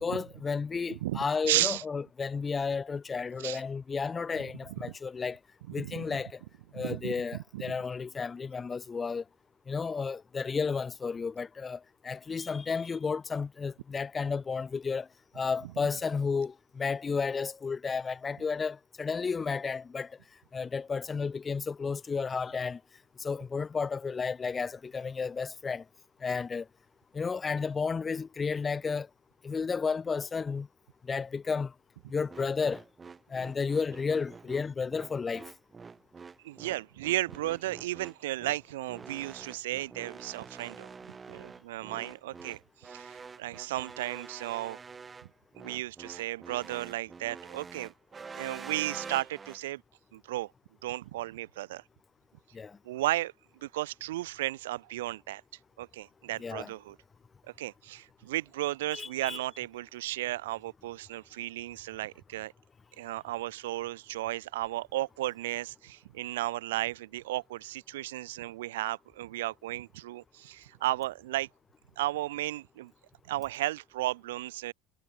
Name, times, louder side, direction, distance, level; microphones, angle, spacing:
voice 1, 0.0-5.4 5.7-6.4 6.7-9.2 9.7-15.1 15.3-20.1 20.5-22.8 23.2-25.8 26.2-26.7 27.1-29.1 29.4-30.7 31.1-31.7 32.1-32.8 33.3-35.4 52.5-52.8 56.4-56.7 58.9-59.4, left 5 dB, 25° left, 0.4 m, -32 dB
voice 2, 0.9-1.8 3.4-3.6 4.7-4.9 5.7-6.1 6.7-7.1 7.5-7.8 36.4-44.8 45.6-47.9 48.3-49.8 50.1-50.5 50.8-51.8 52.8-53.3 53.6-55.4 55.8-57.0 57.6-62.5 63.0-71.5 72.0-72.9 73.3-74.7, right 16 dB, 90° right, 0.3 m, -34 dB
sound 1, 32.3-49.6, right 5 dB, 25° right, 0.6 m, -47 dB
supercardioid pair, 95°, 0 cm